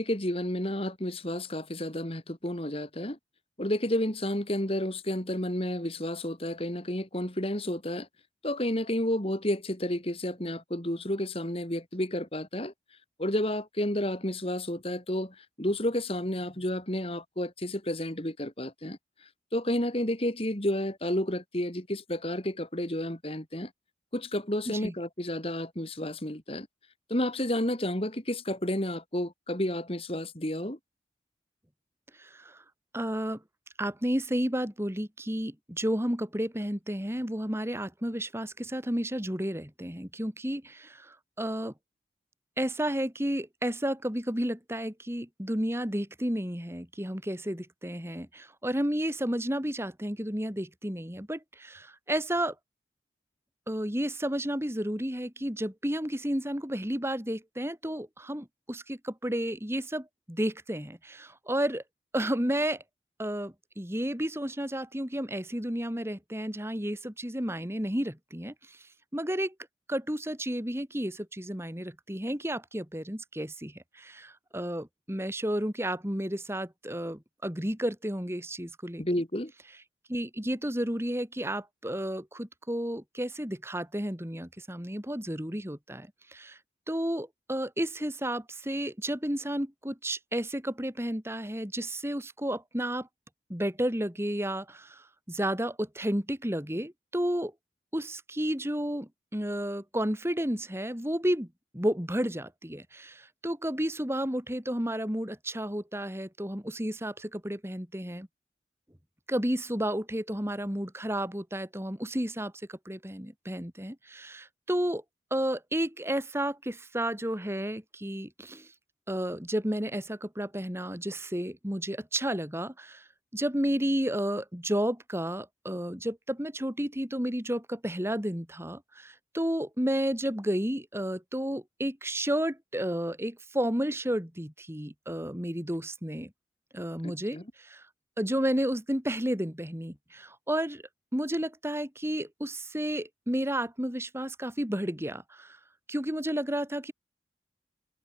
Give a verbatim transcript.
के जीवन में ना आत्मविश्वास काफ़ी ज़्यादा महत्वपूर्ण हो जाता है। और देखिए जब इंसान के अंदर उसके अंतर मन में विश्वास होता है, कहीं न कहीं एक कॉन्फिडेंस होता है, तो कहीं न कहीं वो बहुत ही अच्छे तरीके से अपने आप को दूसरों के सामने व्यक्त भी कर पाता है। और जब आपके अंदर आत्मविश्वास होता है तो दूसरों के सामने आप जो है अपने आप को अच्छे से प्रेज़ेंट भी कर पाते हैं। तो कहीं न कहीं देखिए ये चीज़ जो है ताल्लुक रखती है जी किस प्रकार के कपड़े जो है हम पहनते हैं। कुछ कपड़ों से हमें जी। काफ़ी ज़्यादा आत्मविश्वास मिलता है। तो मैं आपसे जानना चाहूँगा कि किस कपड़े ने आपको कभी आत्मविश्वास दिया हो? अ, आपने ये सही बात बोली कि जो हम कपड़े पहनते हैं वो हमारे आत्मविश्वास के साथ हमेशा जुड़े रहते हैं क्योंकि अ, ऐसा है कि ऐसा कभी-कभी लगता है कि दुनिया देखती नहीं है कि हम कैसे दिखते हैं और हम ये समझना भी चाहते हैं कि दुनिया देखती नहीं है। बट ऐसा अ, ये समझना भी ज़रूरी है कि जब भी हम किसी इंसान को पहली बार देखते हैं तो हम उसके कपड़े ये सब देखते हैं और अ, मैं अ, ये भी सोचना चाहती हूँ कि हम ऐसी दुनिया में रहते हैं जहाँ ये सब चीज़ें मायने नहीं रखती हैं। मगर एक कटु सच ये भी है कि ये सब चीज़ें मायने रखती हैं कि आपकी अपीयरेंस कैसी है। अ, मैं श्योर हूँ कि आप मेरे साथ अ, एग्री करते होंगे इस चीज़ को लेके। बिल्कुल। कि ये तो ज़रूरी है कि आप अ, खुद को कैसे दिखाते हैं दुनिया के सामने, ये बहुत ज़रूरी होता है। तो अ, इस हिसाब से जब इंसान कुछ ऐसे कपड़े पहनता है जिससे उसको अपना आप बेटर लगे या ज़्यादा ऑथेंटिक लगे, तो उसकी जो अ, कॉन्फिडेंस है वो भी बो बढ़ जाती है। तो कभी सुबह हम उठे तो हमारा मूड अच्छा होता है, तो हम उसी हिसाब से कपड़े पहनते हैं। कभी सुबह उठे तो हमारा मूड ख़राब होता है, तो हम उसी हिसाब से कपड़े पहने पहनते हैं। तो अ, एक ऐसा किस्सा जो है कि अ, जब मैंने ऐसा कपड़ा पहना जिससे मुझे अच्छा लगा, जब मेरी अ, जॉब का अ, जब तब मैं छोटी थी तो मेरी जॉब का पहला दिन था। तो मैं जब गई अ, तो एक शर्ट अ, एक फ़ॉर्मल शर्ट दी थी अ, मेरी दोस्त ने अ, मुझे अच्छा। जो मैंने उस दिन पहले दिन पहनी और मुझे लगता है कि उससे मेरा आत्मविश्वास काफ़ी बढ़ गया, क्योंकि मुझे लग रहा था कि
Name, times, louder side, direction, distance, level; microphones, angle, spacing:
voice 1, 0.0-3.2 3.6-8.1 8.4-12.7 13.2-19.0 19.5-23.7 24.1-26.7 27.1-30.8 79.0-79.5 137.0-137.4, left 1 dB, 35° left, 3.6 m, -31 dB
voice 2, 32.2-32.6 32.9-33.4 33.8-41.7 42.6-52.6 53.7-61.8 62.1-62.8 63.2-68.8 69.1-69.5 69.9-79.0 80.1-86.6 86.9-93.1 93.5-97.5 97.9-101.5 101.7-108.3 109.3-115.0 115.3-118.7 119.1-123.1 123.3-136.3 136.7-137.8 138.2-140.8 141.1-145.6 145.9-146.9, equal, 15° right, 3.5 m, -32 dB
head